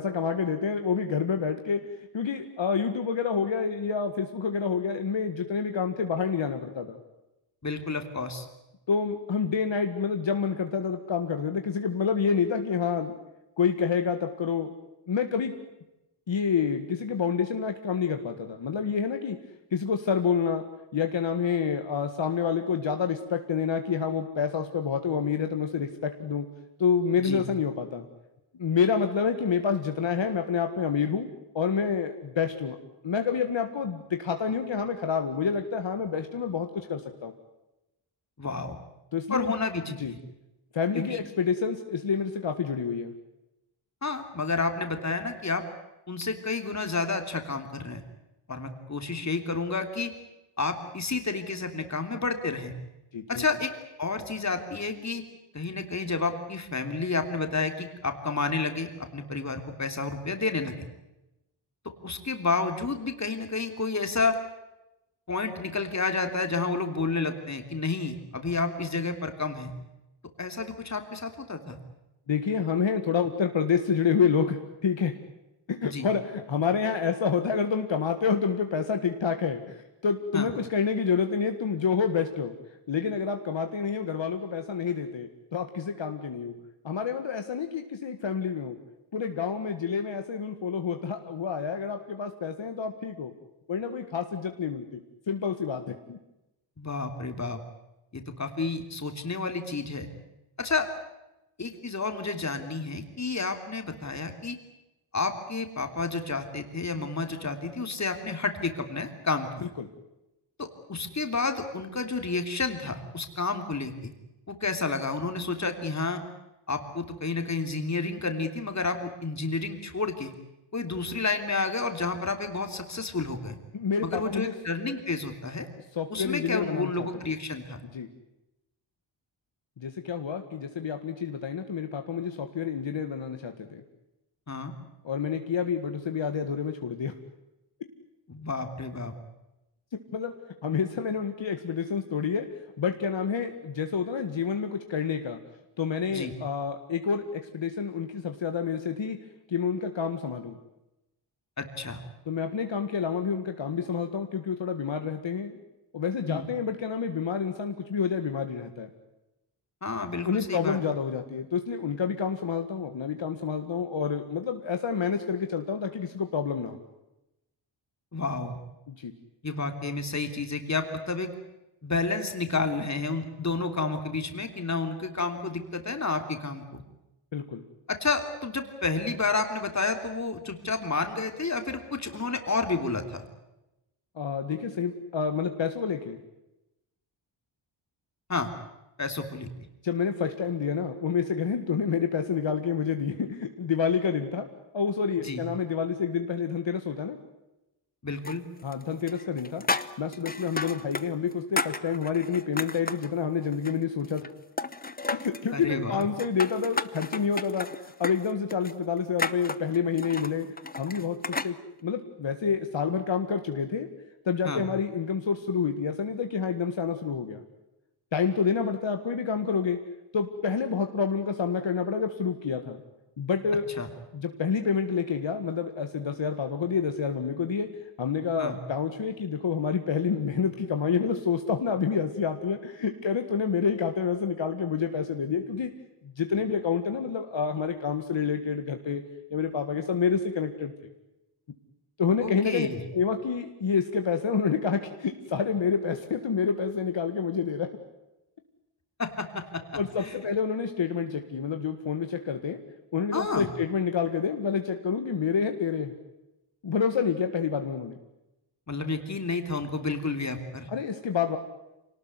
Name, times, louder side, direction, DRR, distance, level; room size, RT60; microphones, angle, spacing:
voice 1, 0.0-1.9 2.1-7.0 8.9-13.2 13.6-14.7 15.1-15.5 16.3-19.4 19.7-20.6 20.9-26.5 26.8-28.0 28.6-31.3 31.5-32.8 33.0-37.3 39.1-39.5 40.0-40.1 40.7-43.1 53.1-53.4 72.3-75.1 75.7-82.5 82.9-86.5 86.8-88.8 89.1-93.3 93.7-95.0 95.3-96.2 109.8-109.9 123.7-124.5 125.9-127.1 127.9-128.1 129.8-133.8 135.0-137.1 140.1-140.3 140.6-142.4 142.8-145.4 145.8-149.2 149.5-150.6 152.3-155.6 155.9-158.9 160.2-166.8 168.9-169.1 177.3-177.6 184.2-186.2 189.8-194.5 194.7-197.2 198.6-199.7 200.0-204.3 205.1-207.7 208.0-210.5 210.8-211.6 211.8-213.9 214.3-217.4 218.1-219.8 220.1-222.8 223.2-223.7 224.1-227.7 228.0-235.7 236.0-239.0 239.3-240.7 242.0-247.7 249.8-252.6 252.9-255.9 256.6-258.0 260.7-261.4, left 6 dB, 65° left, 6 dB, 1.9 m, -28 dB
voice 2, 7.6-8.5 27.2-27.4 38.4-38.8 39.3-40.2 40.9-41.2 44.0-45.6 46.1-48.0 48.5-50.1 50.6-52.7 53.3-53.7 54.0-55.2 55.5-60.8 62.0-64.4 65.3-69.7 70.4-71.8 75.8-76.1 80.3-80.5 96.8-97.6 98.1-100.1 100.6-100.9 101.6-104.6 105.1-109.7 110.6-114.1 114.5-116.2 116.7-120.3 120.7-123.6 124.0-125.7 126.1-127.8 134.5-134.7 138.3-139.1 146.1-146.4 151.6-152.0 156.3-156.5 159.8-160.8 168.1-168.6 169.4-171.3 171.8-176.8 177.9-183.2 188.3-188.5 189.0-189.5 195.2-195.4 198.0-198.4 205.5-206.0 214.4-214.7 223.7-223.9 228.4-228.6 242.2-242.8 249.0-249.6 250.0-250.1 253.1-253.5 258.7-260.7, left 4 dB, 35° left, 6 dB, 3.2 m, -30 dB
sound 1, 198.2-198.8 199.1-201.1 201.3-203.1 203.5-204.3 204.6-205.5 206.0-211.5, left 3 dB, 20° left, 0.9 m, -33 dB
27.0 x 19.0 x 9.6 m, 0.93 s
wide cardioid pair, 130°, 48 cm